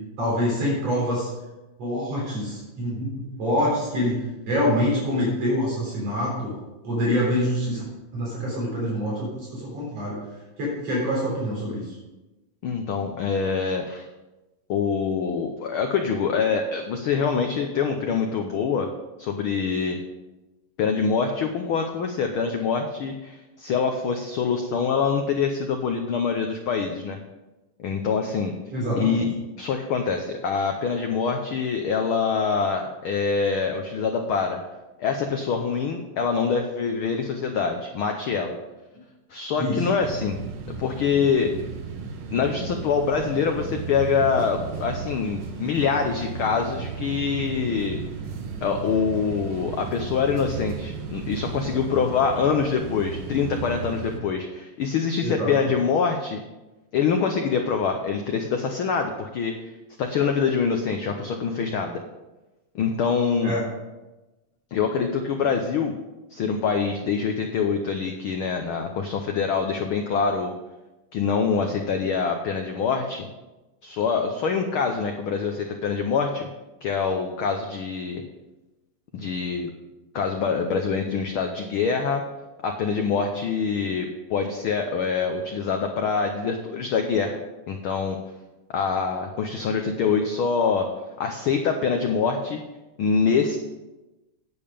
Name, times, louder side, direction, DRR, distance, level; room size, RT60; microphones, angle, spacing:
voice 1, 0.2-1.3 1.8-6.5 6.8-7.8 8.1-10.2 10.6-11.8 28.7-29.2 39.6-39.8 55.2-55.7 63.4-63.6, equal, 60° right, -5 dB, 4.8 m, -25 dB
voice 2, 12.6-14.1 14.7-18.9 19.2-20.0 20.8-27.2 27.8-28.5 28.9-29.3 29.6-34.6 35.0-38.5 39.3-40.4 40.8-41.5 42.3-48.0 48.6-56.4 56.9-59.6 60.0-62.0 62.7-63.6 64.7-65.9 66.3-70.5 71.1-73.3 73.8-76.5 76.8-78.2 79.1-79.7 80.1-82.2 82.6-87.4 87.7-88.2 88.7-90.9 91.2-92.6 93.0-93.6, left 5 dB, 80° left, 4 dB, 1.1 m, -25 dB
sound 1, 40.0-54.2, right 6 dB, 85° right, 1.0 m, -34 dB
9.0 x 8.7 x 5.1 m, 1.1 s
omnidirectional pair, 3.3 m